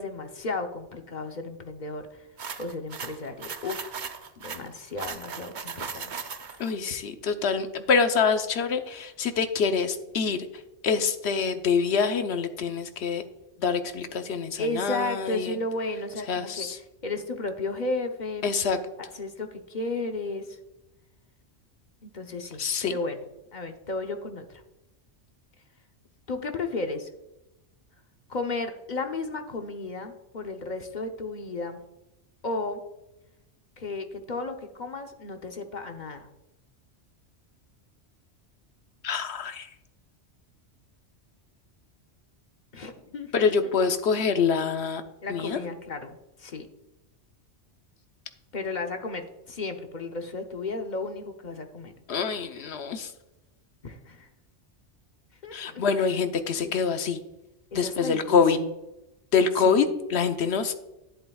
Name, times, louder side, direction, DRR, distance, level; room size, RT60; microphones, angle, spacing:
voice 1, 0.0-2.2 2.6-3.9 4.4-6.1 14.1-14.3 14.6-18.5 19.0-20.6 22.0-23.2 23.5-24.6 26.3-27.1 28.3-31.8 32.4-32.8 33.8-36.3 42.7-43.5 45.2-46.7 48.5-52.0 53.8-54.3 55.4-56.2 57.7-58.7 59.6-59.9, left 3 dB, 45° left, 5 dB, 1.0 m, -34 dB
sound 1, 2.4-6.7, right 6 dB, 50° right, 0.8 m, -37 dB
voice 2, 6.6-10.5 10.8-13.2 13.6-15.6 16.3-16.8 18.4-18.8 22.6-22.9 39.0-39.7 43.3-45.0 45.3-45.6 52.1-53.1 55.5-57.2 57.7-58.6 59.3-59.9 60.1-60.7, left 5 dB, 70° left, 8 dB, 1.1 m, -25 dB
11.0 x 10.5 x 2.4 m, 0.93 s
omnidirectional pair, 1.2 m